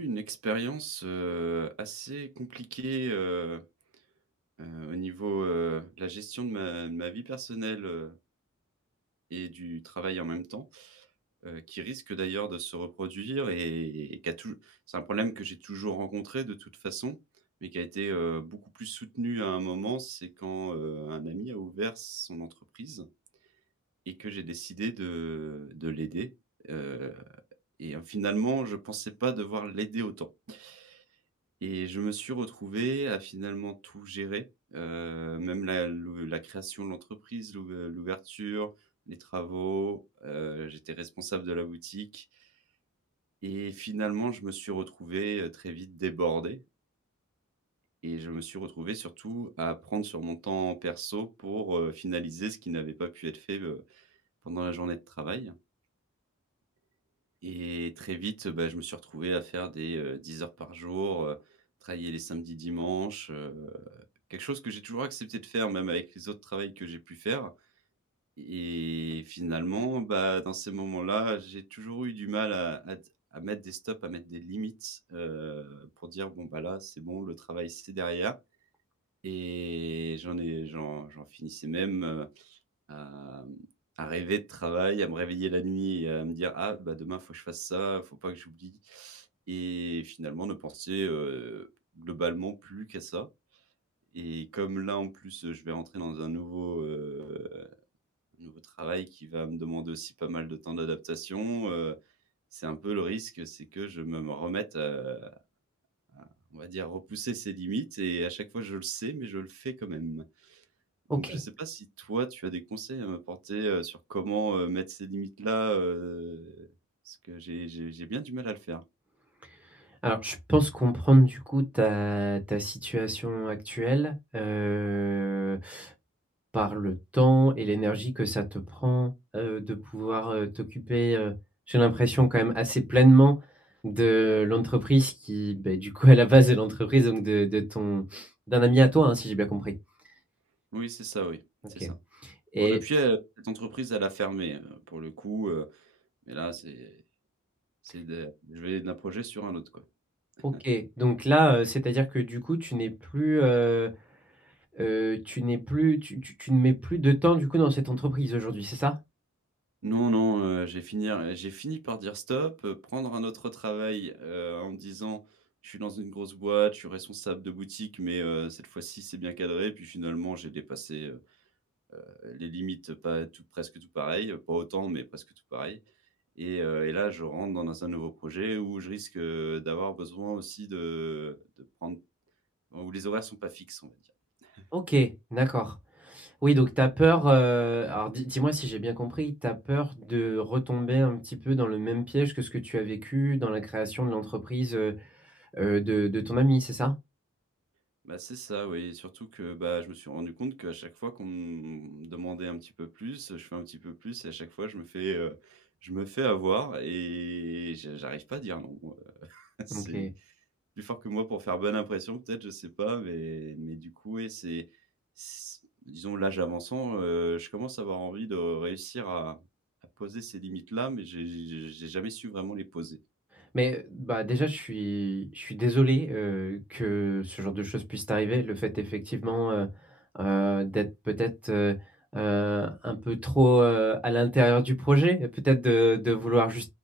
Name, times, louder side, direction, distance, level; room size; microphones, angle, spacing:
voice 1, 0.0-3.6 4.6-8.2 9.3-11.0 11.4-17.2 17.6-22.5 22.7-23.1 24.1-26.3 26.6-27.2 27.8-31.0 31.6-34.5 34.7-38.7 39.1-42.2 43.4-46.6 48.0-53.8 54.5-55.5 57.4-61.4 61.8-64.0 64.3-67.5 68.4-73.0 73.3-78.4 79.2-82.3 82.9-83.7 84.0-91.7 92.0-93.3 94.1-97.7 98.4-102.0 102.5-105.3 106.1-106.2 106.5-110.2 111.1-116.7 117.1-118.8 140.7-141.4 141.8-142.0 142.6-145.7 146.3-147.0 147.9-149.8 150.5-150.6 159.8-165.2 165.6-171.2 171.9-175.2 175.5-175.8 176.4-181.4 181.8-182.0 182.7-183.9 184.4-184.6 198.0-208.9 209.3-210.1 210.8-214.6 215.2-215.6 215.9-219.4 220.0-223.0, right 4 dB, 75° right, 0.6 m, -33 dB
voice 2, 120.0-125.9 126.5-131.3 131.7-133.3 133.8-139.7 141.8-141.9 142.2-142.8 150.4-153.9 154.8-159.0 184.7-185.7 186.1-194.9 195.5-196.9 209.7-210.1 223.5-229.7 230.2-231.8 232.1-236.7, right 1 dB, 5° right, 0.8 m, -25 dB
2.7 x 2.2 x 3.7 m
head